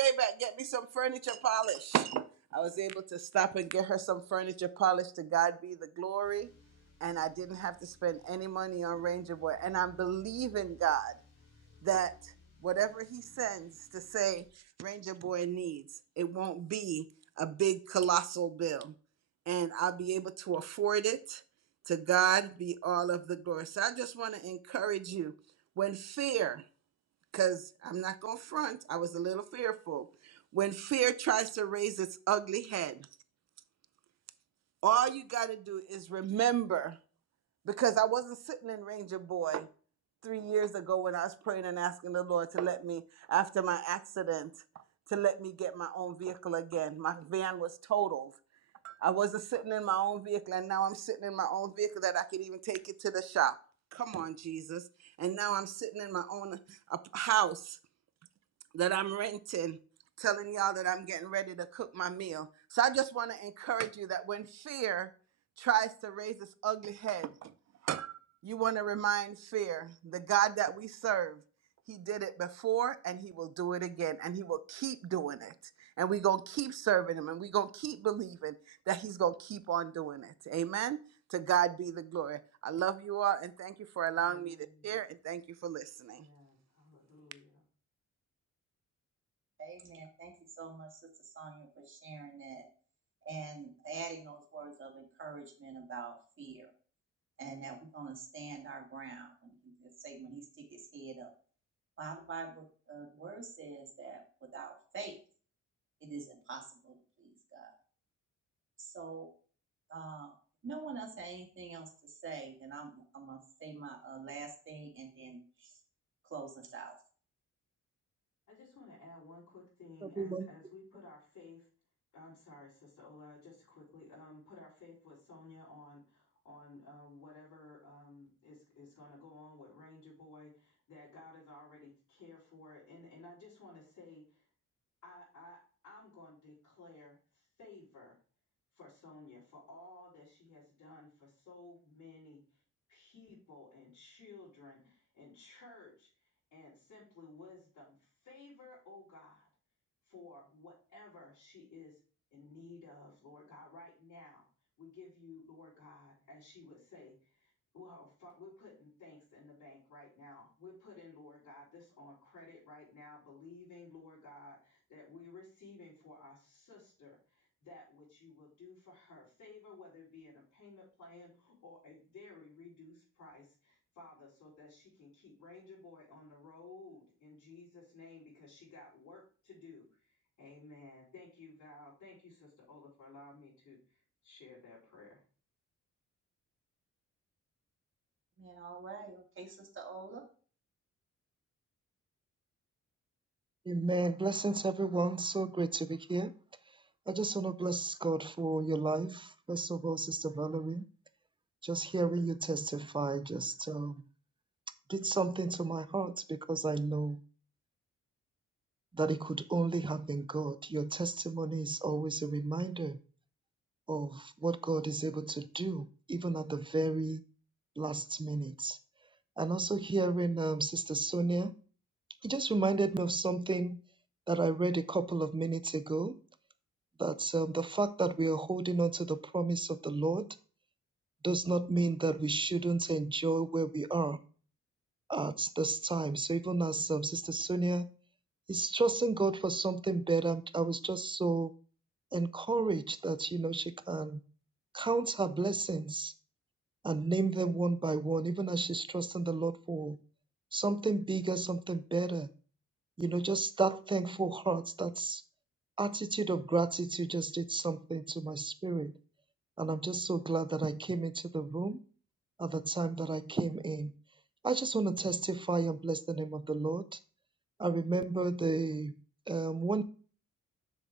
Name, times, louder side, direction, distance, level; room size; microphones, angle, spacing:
voice 1, 0.0-2.2 2.5-6.5 7.0-11.1 11.8-12.3 12.6-14.4 14.8-15.8 16.2-17.1 17.4-18.9 19.5-21.4 21.9-25.3 25.8-26.6 27.3-33.1 34.8-37.0 37.7-39.7 40.2-43.0 43.3-44.5 45.1-48.3 48.8-53.5 53.9-54.8 55.2-57.8 58.7-59.8 60.2-65.1 65.6-67.5 67.8-68.1 68.4-71.4 71.9-75.5 76.0-81.0 81.3-84.6 84.8-86.3, right 10 dB, 60° right, 0.6 m, -32 dB
sound 1, 6.2-14.5, left 3 dB, 60° left, 3.2 m, -61 dB
voice 2, 84.1-85.0 86.2-87.6 118.5-121.7 122.1-134.5 135.0-138.2 138.7-142.6 142.9-149.5 150.0-152.0 152.3-154.5 154.8-185.2, left 3 dB, 75° left, 4.3 m, -55 dB
voice 3, 89.6-91.0 91.3-92.7 93.2-96.7 97.4-101.3 102.0-105.2 106.0-107.7 108.8-109.3 109.9-110.3 110.6-115.7 116.3-116.9 188.4-190.2, right 5 dB, 40° right, 2.0 m, -46 dB
voice 4, 120.0-120.5 193.7-196.3 197.1-200.9 201.6-203.9 204.9-207.2 208.9-213.0 213.9-217.2 217.8-218.8 219.4-221.5 222.2-223.8 224.3-226.1 227.0-230.3 231.2-234.2 235.1-237.9 238.5-241.5 242.1-244.2 244.7-246.1 246.8-250.0 250.5-252.3 253.0-255.2 255.8-258.9 259.6-261.8 262.4-263.9 264.4-267.0 267.6-268.9 269.3-269.8, right 3 dB, 15° right, 0.5 m, -32 dB
6.9 x 6.3 x 3.6 m
cardioid pair, 110°, 30 cm